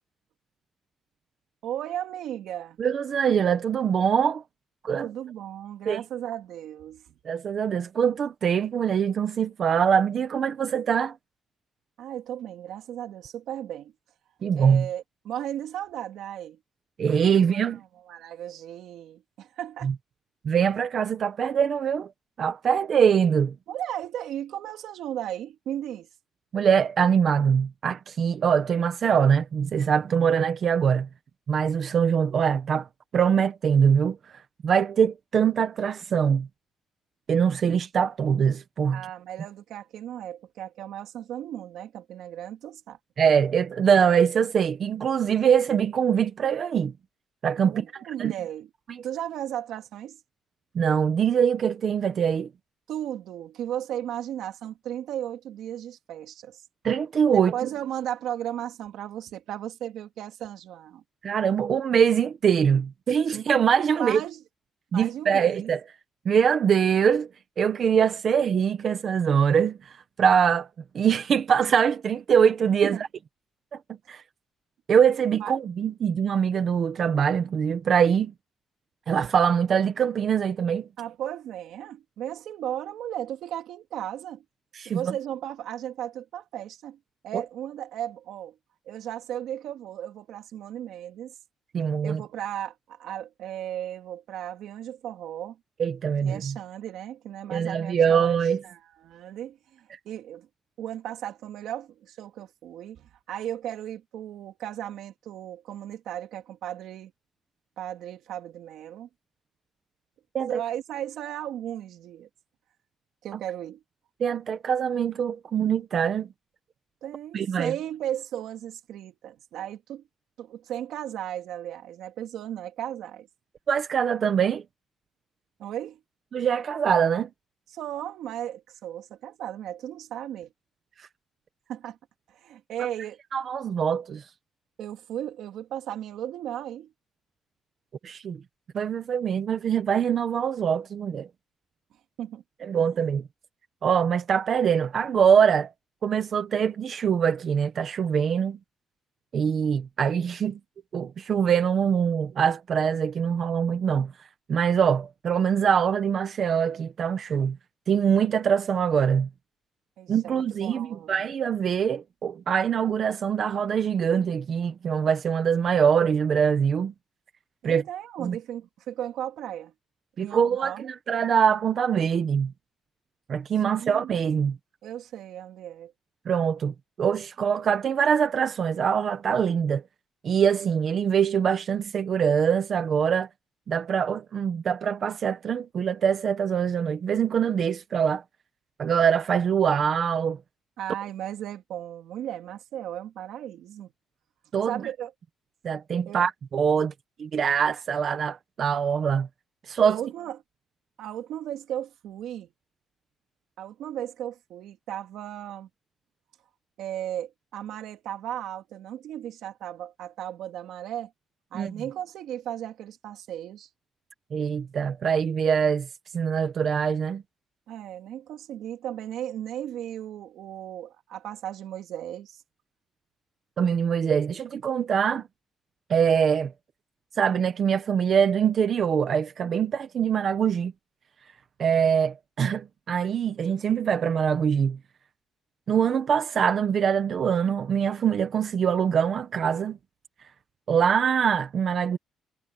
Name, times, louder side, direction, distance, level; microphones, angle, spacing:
voice 1, 1.6-2.8 5.0-7.2 12.0-13.9 14.6-16.6 17.3-17.7 18.1-19.9 23.7-26.1 38.9-43.0 47.6-48.7 49.0-50.2 52.9-56.6 57.3-61.0 63.3-63.5 64.0-64.4 64.9-65.7 72.8-73.0 75.4-75.5 81.0-84.4 84.8-87.0 87.2-88.6 88.9-91.3 92.0-95.6 96.2-98.4 98.6-100.5 100.8-107.1 107.8-109.1 110.5-112.3 113.2-113.8 117.0-120.0 120.4-123.3 125.6-126.0 127.7-130.5 131.7-132.0 132.3-133.2 134.8-136.9 142.2-142.4 160.0-161.1 167.6-169.7 170.2-170.8 173.7-174.1 174.8-175.9 190.8-193.9 194.7-195.1 196.0-196.2 199.8-200.4 201.0-202.5 203.6-205.7 206.8-211.1 211.5-213.7 217.7-222.4, right 11 dB, 85° right, 2.6 m, -35 dB
voice 2, 2.8-4.4 4.8-5.1 5.8-6.0 7.2-11.2 14.4-14.9 17.0-17.8 19.8-19.9 20.4-22.1 22.4-23.5 26.5-31.1 31.5-32.9 33.1-34.2 34.6-36.5 37.3-39.0 43.2-46.9 47.4-47.8 48.2-48.3 48.9-49.0 50.7-52.5 56.8-57.5 61.2-64.2 64.9-65.8 66.2-67.3 67.6-70.7 70.9-73.0 73.7-73.8 74.1-74.2 74.9-78.3 79.1-80.9 84.7-85.0 87.3-87.4 91.7-92.2 95.8-96.6 97.5-98.6 110.3-110.6 113.3-113.4 114.2-116.3 117.3-117.7 123.7-124.6 126.3-127.3 133.3-134.2 138.0-138.4 138.7-141.3 142.6-143.2 143.8-145.7 146.0-148.6 149.3-150.6 150.9-154.1 154.5-157.6 157.9-159.3 160.1-166.9 167.6-167.8 168.2-168.4 170.2-172.5 173.3-174.6 176.2-179.8 180.2-183.3 183.7-188.2 188.8-190.4 194.5-194.8 195.6-196.9 197.2-199.3 199.7-200.0 211.5-211.7 214.3-215.9 216.1-217.2 223.6-225.2 225.9-226.5 227.2-230.7 231.6-234.8 235.7-239.8 240.7-242.0, right 7 dB, 45° right, 1.4 m, -23 dB
cardioid pair, 165°, 0 cm